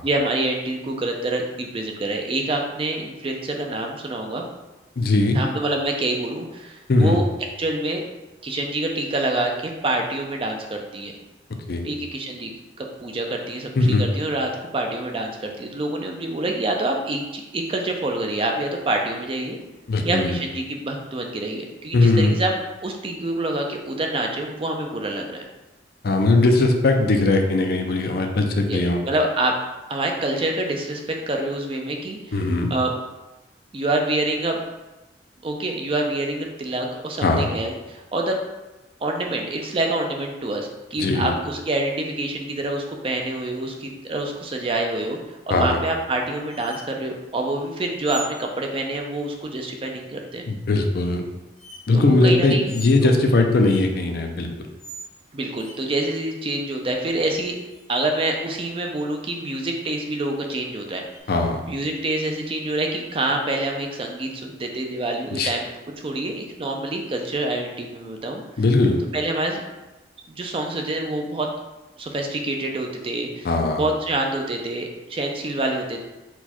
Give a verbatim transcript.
ये हमारी आइडेंटिटी को गलत तरह रिप्रेज़ेंट कर रहा है। एक आपने इन्फ्लुएंसर का नाम सुना होगा, जी। नाम तो मतलब मैं क्या ही बोलूँ, हुँ, वो हुँ। एक्चुअल में किशन जी का टीका लगा के पार्टियों में डांस करती है। ओके। ठीक है, किशन जी का पूजा करती है, सब हुँ, कुछ ही हुँ। करती है और रात को पार्टियों में डांस करती है। तो लोगों ने भी बोला कि या तो आप एक ची एक कल्चर फ़ॉलो करिए, आप या तो पार्टियों में जाइए या बिल्कुल। किशन जी की भक्त बन के रहिए। क्योंकि हुँ, जिस तरीके हुँ। से आप उस टीके को लगा के उधर नाचे, वो हमें बुरा लग रहा है। हाँ, मतलब डिसरिस्पेक्ट दिख रहा है कहीं न कहीं बोलिए हमारे कल्चर के ये लिए वहाँ पे। मतलब आप हमारे कल्चर का डिसरिस्पेक्ट कर रहे हो उस वे में कि हुँ, हुँ। अ, you are wearing a okay, you are wearing a tilak or something हाँ, else or the ornament, it's like a ornament to us कि जी। आप उसके आइडेंटिफिकेशन की तरह उसको पहने हुए हो, उसकी तरह उसको सजाए हुए हो और वहाँ हाँ, पे आप पार्टियों में डांस कर रहे हो और वो भी फिर जो आपने कपड़े पहने हैं वो उसको जस्टिफाई नहीं करते हैं। बिल्कुल। तो बिल्कुल, मुझे कहीं लगता न है कहीं ये जस्टिफाइड तो नहीं है कहीं न बिल्कुल। बिल्कुल, तो जैसे-जैसे चेंज होता है फिर ऐसी अगर मैं उसी में बोलूँ कि म्यूज़िक टेस्ट भी लोगों का चेंज होता है। हाँ, म्यूज़िक टेस्ट ऐसे चेंज हो रहा है कि कहाँ पहले हम एक संगीत सुनते थे दिवाली के टाइम को छोड़िए, एक नॉर्मली कल्चरल आइडेंटिटी में बताऊँ, बिल्कुल। तो पहले हमारे जो सॉन्ग्स होते थे वो बहुत सोफिस्टिकेटेड होते थे, हाँ, बहुत शांत होते थे, सहनशील वाले होते थे।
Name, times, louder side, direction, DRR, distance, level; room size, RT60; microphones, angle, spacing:
voice 1, 0.0-4.5 5.3-7.2 7.6-8.0 8.4-11.1 11.8-12.5 12.8-19.6 20.0-22.5 22.8-25.4 28.7-29.6 29.9-32.9 33.7-34.6 35.4-38.4 39.0-50.5 51.9-52.7 53.0-53.1 55.3-57.6 57.9-61.0 61.7-65.7 66.0-68.4 69.1-69.6 70.3-71.5 72.0-73.5 73.8-76.0, right 2 dB, 30° right, 2 dB, 0.5 m, -26 dB
voice 2, 5.0-5.4 6.9-7.2 11.7-11.9 13.8-14.0 19.9-20.4 21.9-22.4 26.0-29.0 32.3-32.7 37.2-37.5 41.0-41.3 45.5-45.8 50.5-51.2 51.9-54.5 61.3-61.6 65.3-65.5 68.6-69.0 73.4-73.8, left 2 dB, 60° left, 4 dB, 0.5 m, -19 dB
sound 1, 46.5-46.9 48.0-48.4 50.6-50.7 51.6-51.8 52.7-53.0 53.6-53.8 54.8-55.1 55.5-55.7 57.6-58.2 61.1-61.2, right 2 dB, 5° left, 0.7 m, -39 dB
4.5 x 2.3 x 4.2 m, 1.1 s
head